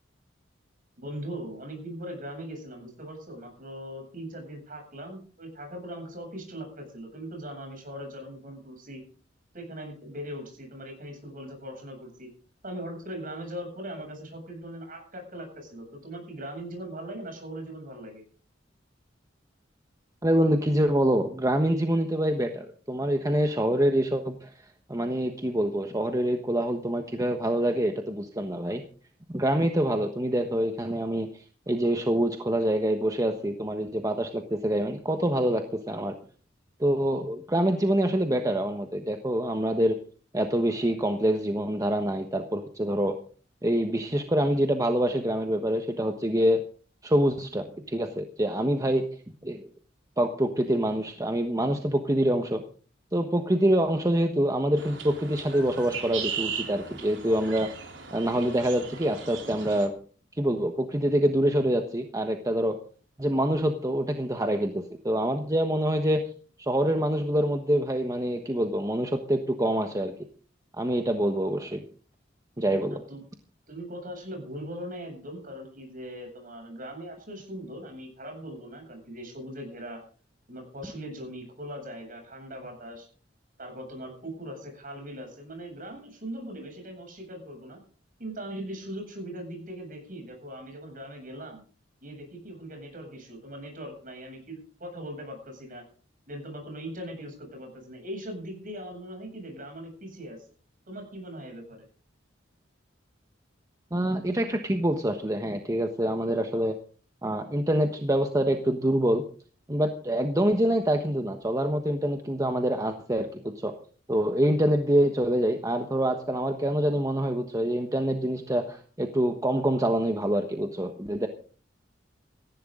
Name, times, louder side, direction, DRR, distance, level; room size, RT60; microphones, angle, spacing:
voice 1, 1.0-9.0 9.5-12.3 12.6-18.2 72.9-73.2 73.7-80.0 80.5-83.1 83.6-87.8 88.2-91.6 92.0-95.8 96.3-100.5 100.9-101.9, equal, 45° right, 4 dB, 7.7 m, -40 dB
voice 2, 20.2-24.5 24.9-28.8 29.3-36.1 36.8-40.0 40.3-43.1 43.6-46.6 47.0-49.0 49.4-49.7 50.2-52.6 53.1-57.7 58.1-59.9 60.4-62.8 63.2-66.2 66.6-70.1 70.8-71.8 72.6-73.0 103.9-106.7 107.2-109.2 109.7-113.7 114.1-121.3, right 1 dB, 20° right, 5 dB, 1.3 m, -26 dB
sound 1, 54.8-59.9, right 6 dB, 80° right, 3.8 m, -37 dB
18.0 x 15.0 x 3.8 m, 0.41 s
head